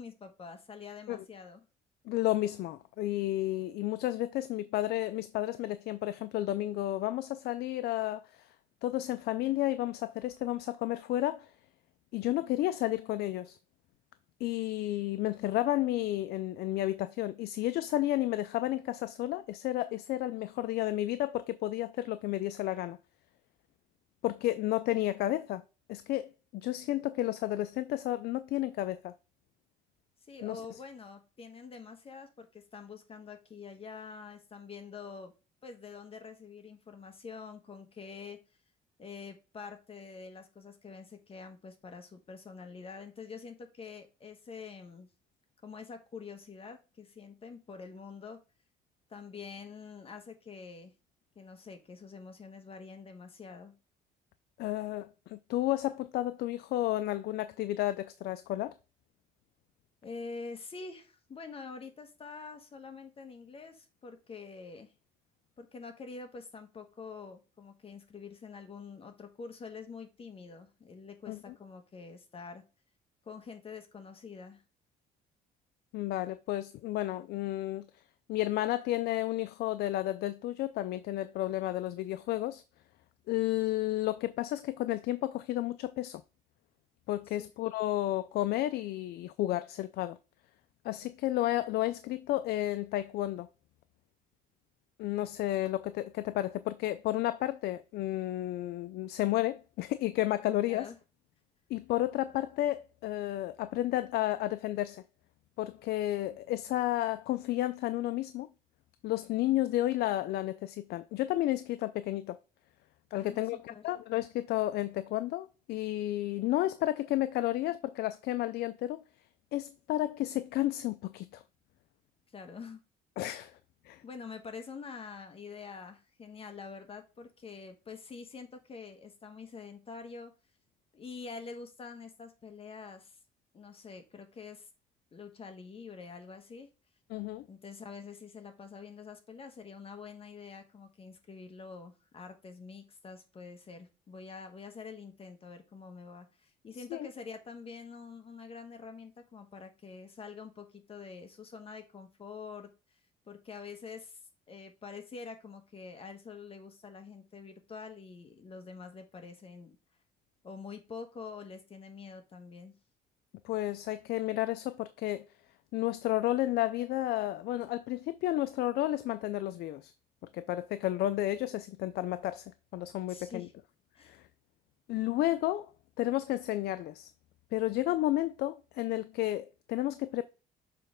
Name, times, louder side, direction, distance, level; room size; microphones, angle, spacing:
voice 1, 0.0-1.6 30.3-35.3 35.6-38.4 39.0-45.1 45.6-48.4 49.1-50.9 51.3-53.7 60.0-64.9 65.6-72.6 73.2-74.6 87.3-87.5 100.7-101.0 113.2-113.8 122.3-122.8 124.0-130.3 130.9-133.2 133.5-134.7 135.1-136.7 137.5-152.7 153.3-154.2 154.5-159.8 160.4-162.7 173.1-173.5 173.9-174.1, left 5 dB, 35° left, 1.3 m, -46 dB
voice 2, 2.1-8.5 8.8-11.5 12.1-13.6 14.4-23.0 24.2-25.6 25.9-29.1 30.4-30.8 54.6-58.7 71.3-71.5 75.9-77.8 78.3-82.6 83.3-86.2 87.1-90.2 90.8-93.5 95.0-100.9 101.7-105.0 105.6-108.5 109.0-112.4 113.1-119.0 119.5-121.4 123.2-123.5 123.9-124.0 137.1-137.5 146.9-147.1 163.4-165.2 165.7-169.9 170.3-173.5 174.0-174.2 174.9-175.7 176.0-177.1 177.5-180.2, left 15 dB, 70° left, 0.4 m, -32 dB
6.8 x 3.3 x 5.1 m
cardioid pair, 110°, 17 cm